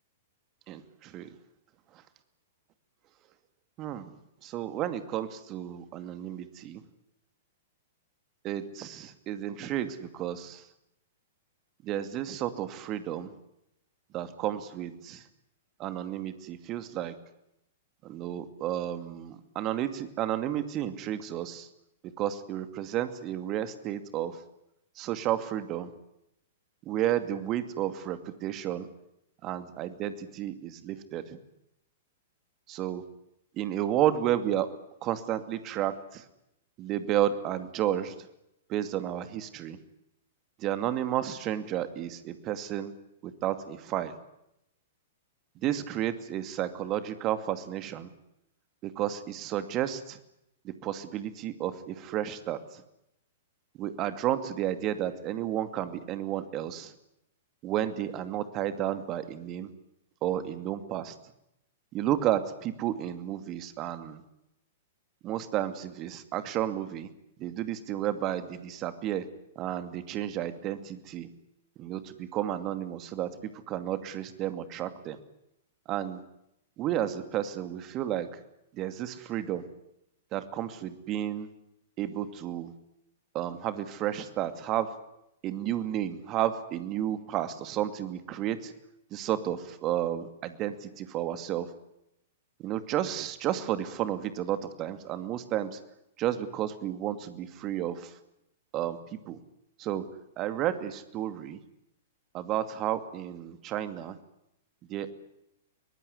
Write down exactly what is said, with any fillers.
and true. Hmm. So when it comes to anonymity, it's it intrigues because there's this sort of freedom that comes with anonymity. It feels like you know um, anonymity anonymity intrigues us because it represents a rare state of social freedom where the weight of reputation and identity is lifted. So, in a world where we are constantly tracked, labeled, and judged based on our history, the anonymous stranger is a person without a file. This creates a psychological fascination because it suggests the possibility of a fresh start. We are drawn to the idea that anyone can be anyone else when they are not tied down by a name or a known past. You look at people in movies, and most times, if it's action movie, they do this thing whereby they disappear and they change their identity, you know, to become anonymous so that people cannot trace them or track them. And we as a person, we feel like there's this freedom that comes with being able to um, have a fresh start, have a new name, have a new past or something. We create this sort of um, identity for ourselves, you know, just just for the fun of it a lot of times, and most times just because we want to be free of um, people. So I read a story about how in China there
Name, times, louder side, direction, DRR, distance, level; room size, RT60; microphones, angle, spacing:
voice 1, 0.7-1.3 3.8-4.1 4.4-6.8 8.4-10.6 11.8-13.3 14.1-15.2 15.8-17.1 18.0-21.7 22.2-24.4 25.0-25.9 26.9-28.9 29.4-31.4 32.7-33.0 33.6-34.7 35.0-36.2 36.8-38.1 38.7-39.8 40.6-42.9 43.2-44.2 45.6-48.1 48.8-50.2 50.6-52.8 53.8-56.9 57.6-59.7 60.2-61.1 61.9-64.2 65.2-67.1 67.4-69.3 69.6-71.3 71.8-75.2 75.9-76.2 76.8-78.4 78.7-79.6 80.3-81.5 82.0-82.7 83.3-84.9 85.4-88.7 89.1-91.7 92.6-95.8 96.2-98.1 98.7-99.0 99.2-99.4 99.8-100.0 100.4-101.6 102.3-104.2 104.9-105.1, right 11 dB, 35° right, 10 dB, 2.4 m, -32 dB
23.5 x 19.5 x 9.8 m, 0.83 s
figure-of-eight pair, 110°, 0 cm